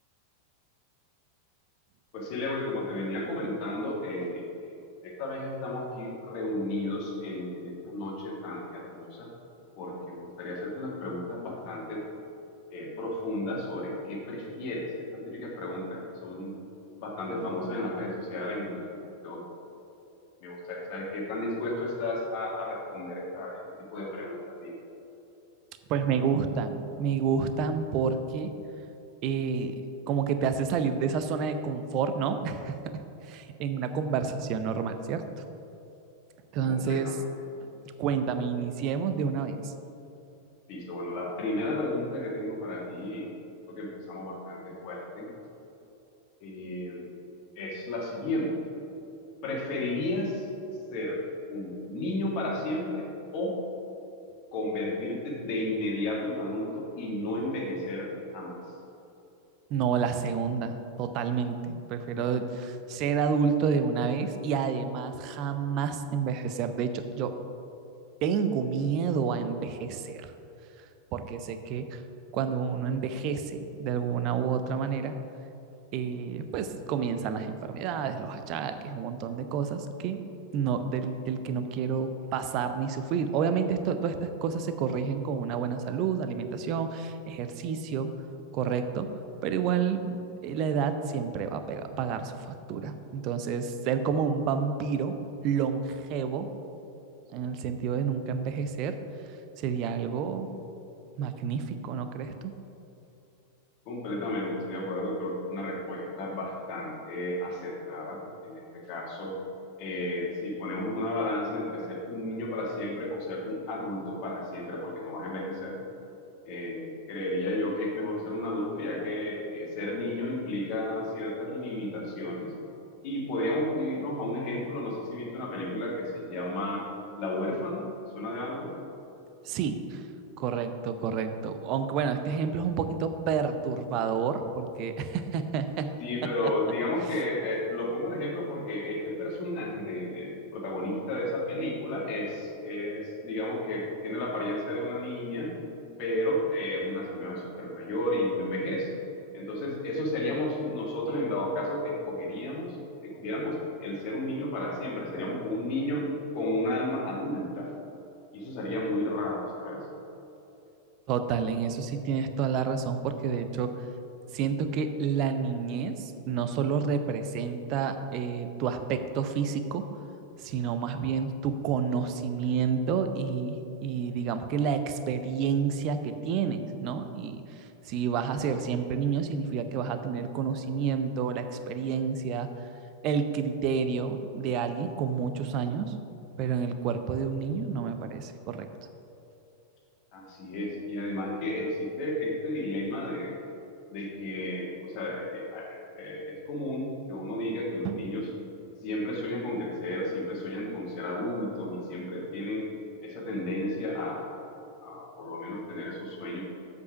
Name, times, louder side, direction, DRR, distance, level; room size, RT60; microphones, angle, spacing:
voice 1, 2.1-4.7 5.0-9.3 9.8-12.0 12.7-16.6 17.0-19.0 19.2-19.4 20.4-23.6 23.9-24.7 36.6-37.1 40.7-43.3 43.7-45.3 46.4-47.1 47.6-48.5 49.4-50.5 50.9-51.2 51.5-53.1 53.3-53.6 54.5-58.6 103.9-109.4 109.8-115.8 116.5-122.5 123.0-126.9 127.2-128.7 136.0-145.5 146.0-149.0 149.3-152.8 153.0-156.1 156.3-157.7 158.3-159.9 190.1-193.4 193.9-198.3 198.8-202.7 203.0-204.4 204.8-206.4, left 1 dB, 45° left, -2 dB, 1.7 m, -33 dB
voice 2, 25.9-28.5 29.2-29.8 30.1-32.8 33.2-35.5 36.5-37.2 38.0-39.7 59.7-67.3 68.2-70.3 71.1-72.0 72.3-75.2 75.9-80.2 80.5-88.1 88.5-89.1 89.4-95.1 95.4-96.5 97.3-99.0 99.6-100.5 101.2-102.5 129.4-130.1 130.4-135.9 136.2-136.3 161.1-163.7 164.3-169.8 170.4-182.5 183.0-185.9 186.4-188.7 197.8-198.0, right 6 dB, 40° right, 9 dB, 0.6 m, -29 dB
8.0 x 5.4 x 5.7 m, 2.9 s
figure-of-eight pair, 90°, 0 cm